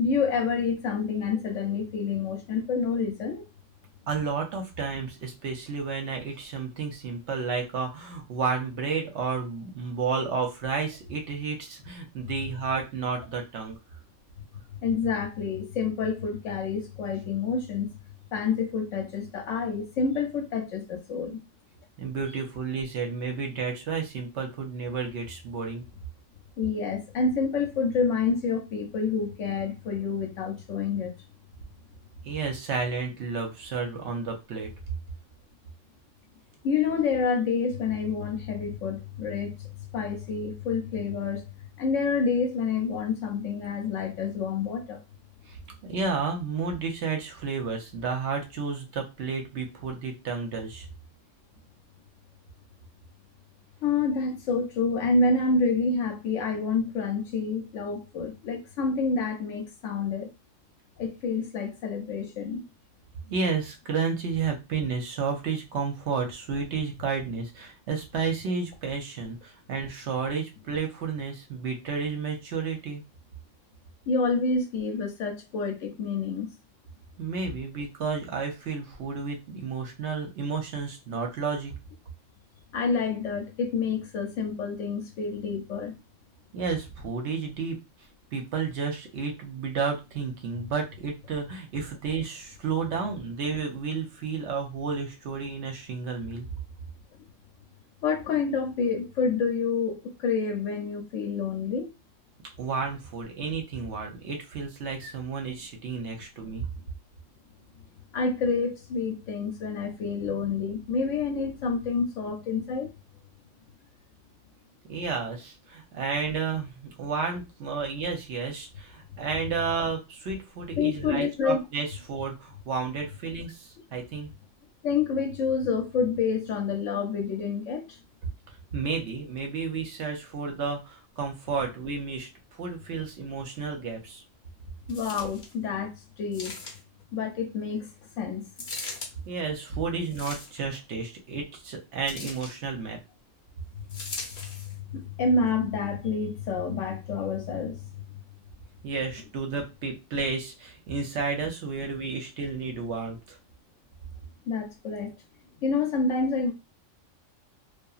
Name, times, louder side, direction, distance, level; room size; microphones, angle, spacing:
voice 1, 0.0-3.4 14.8-17.9 18.3-21.4 26.6-31.1 36.6-41.4 41.8-45.0 53.8-60.3 61.0-62.7 74.1-76.5 82.7-85.9 98.0-101.9 108.1-112.9 120.7-121.6 124.8-127.9 134.9-136.6 137.1-137.9 138.2-138.5 143.8-143.9 144.6-148.0 154.5-155.1 155.6-156.5, left 4 dB, 75° left, 1.0 m, -28 dB
voice 2, 4.1-13.8 22.0-25.8 32.2-34.7 45.5-50.9 63.3-73.0 77.2-81.7 86.5-87.8 88.3-96.5 102.6-106.7 114.9-124.3 128.7-132.3 132.6-134.2 139.3-143.0 148.8-153.4, right 5 dB, 65° right, 0.9 m, -31 dB
sound 1, 134.9-135.5 136.3-137.0 138.6-139.1 140.0-140.8 142.1-142.6 143.9-144.8 145.5-145.6, left 3 dB, 50° left, 0.9 m, -39 dB
2.8 x 2.4 x 2.3 m
omnidirectional pair, 1.3 m